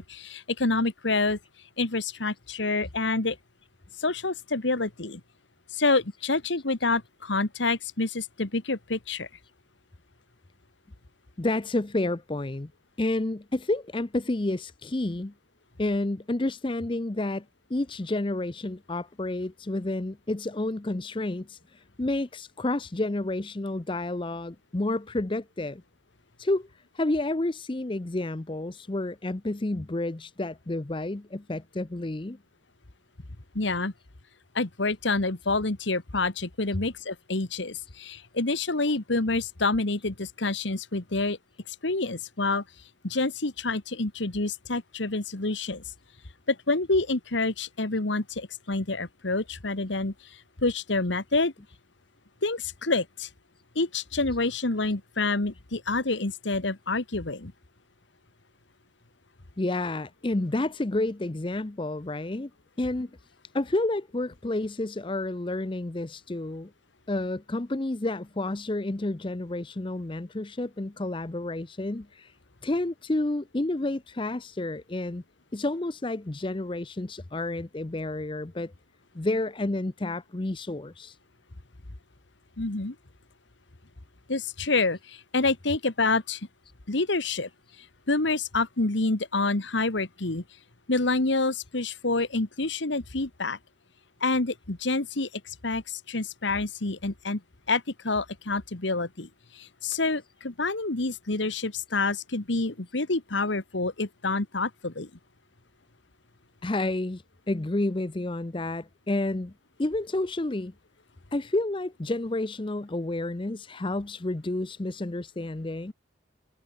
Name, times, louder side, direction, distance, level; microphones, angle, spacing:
voice 1, 0.0-1.4 1.8-3.4 4.0-5.2 5.7-9.3 33.5-33.9 34.5-41.4 41.7-42.6 43.0-45.8 46.5-51.5 52.4-53.3 53.7-57.5 82.6-82.9 84.3-86.5 86.9-87.5 87.8-90.4 90.9-93.6 94.2-97.4 97.7-105.1, left 3 dB, 70° left, 1.6 m, -28 dB
voice 2, 11.4-12.7 13.0-15.3 15.8-17.4 17.7-25.8 26.4-26.7 26.9-32.4 36.7-36.8 59.6-62.5 62.8-63.1 63.5-66.7 67.1-72.3 72.6-75.2 75.5-78.7 79.1-81.2 106.6-109.5 109.8-110.7 111.3-115.9, left 2 dB, 25° left, 0.6 m, -30 dB
head